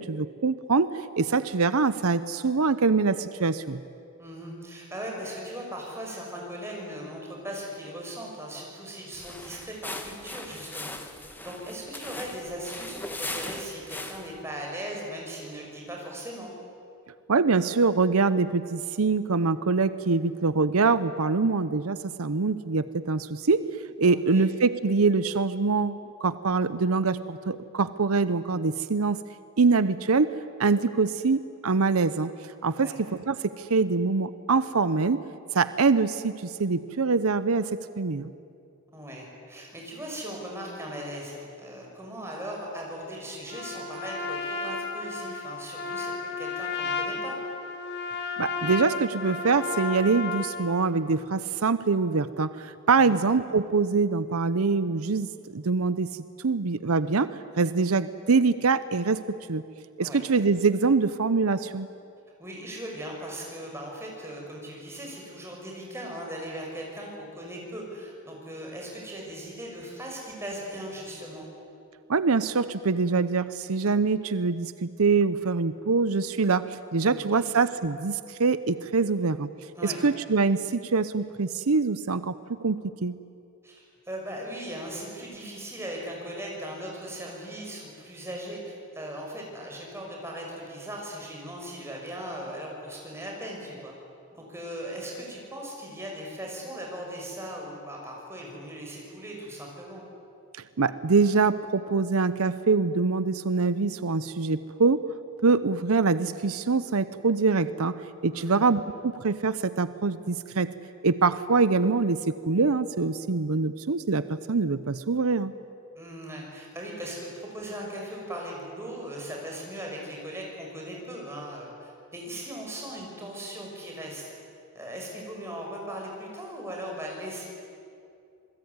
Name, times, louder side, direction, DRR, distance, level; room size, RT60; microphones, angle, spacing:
voice 1, 0.0-3.8 17.3-23.6 24.0-29.2 29.6-30.3 30.6-32.3 32.6-35.2 35.5-38.3 48.4-55.3 55.5-56.2 56.4-59.2 59.5-59.6 60.0-61.9 72.1-79.5 79.8-83.1 100.8-105.1 105.4-110.7 111.0-115.5, right 4 dB, 80° right, 14 dB, 0.7 m, -24 dB
voice 2, 4.2-11.0 11.4-16.5 24.1-24.4 32.7-32.9 38.9-47.4 53.0-53.2 60.0-60.2 62.4-71.5 77.1-77.5 79.7-80.0 83.6-93.9 94.3-100.0 108.3-108.6 116.0-124.3 124.7-127.5, equal, 10° right, -1 dB, 6.0 m, -38 dB
sound 1, 9.1-14.4, left 2 dB, 10° left, 1.6 m, -39 dB
Trumpet, 43.5-50.7, left 4 dB, 50° left, 2.7 m, -33 dB
27.5 x 21.0 x 9.6 m, 2.6 s
head